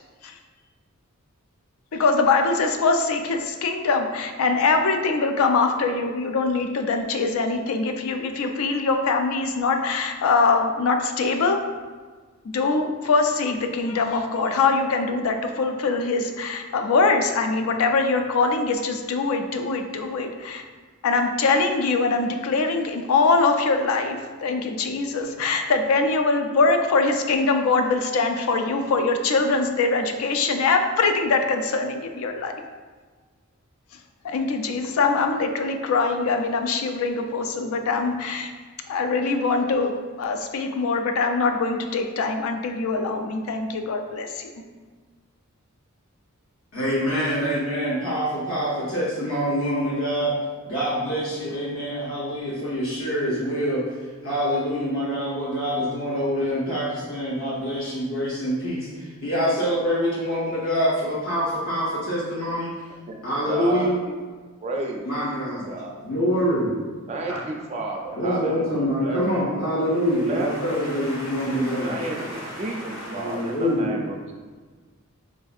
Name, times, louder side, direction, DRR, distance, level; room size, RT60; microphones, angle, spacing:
voice 1, 1.9-11.6 12.4-20.7 21.0-32.5 34.2-38.5 38.9-39.9 40.2-44.6, left 3 dB, 90° left, 6 dB, 0.4 m, -23 dB
voice 2, 46.7-50.3 50.6-53.8 54.2-62.8 63.2-64.0 65.0-65.5 66.0-66.7 67.3-67.4 68.1-73.9, equal, 65° left, -8 dB, 0.7 m, -25 dB
voice 3, 63.5-64.2 64.6-65.0 65.7-65.9 67.1-69.2 69.6-70.8 71.5-74.3, right 2 dB, 30° right, 1 dB, 0.3 m, -32 dB
4.2 x 2.6 x 2.3 m, 1.5 s
head